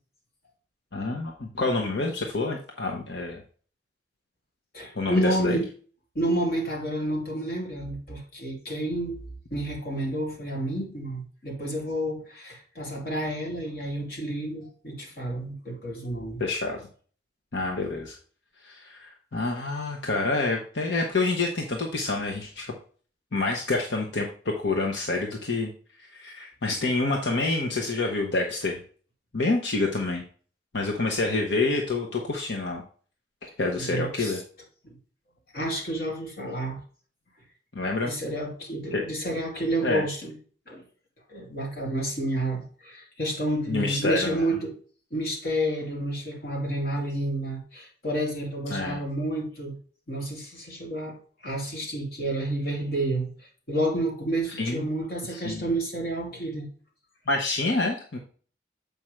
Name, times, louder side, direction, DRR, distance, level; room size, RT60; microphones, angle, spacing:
voice 1, 0.9-3.4 5.0-5.6 16.4-16.8 17.5-18.1 18.6-22.7 23.3-25.7 26.1-28.8 29.3-30.2 30.7-32.8 33.4-34.4 37.7-38.1 38.9-39.0 39.8-40.0 43.7-44.4 48.7-49.0 54.6-54.8 55.3-55.7 57.3-58.2, left 3 dB, 85° left, 1 dB, 1.1 m, -27 dB
voice 2, 4.7-5.7 6.1-16.4 33.8-34.4 34.8-35.0 35.5-36.8 38.0-40.3 40.7-40.8 41.3-44.7 45.1-49.8 50.1-51.2 51.4-53.3 53.7-56.7, right 1 dB, 60° left, 0 dB, 2.4 m, -30 dB
7.5 x 5.2 x 3.2 m, 0.43 s
head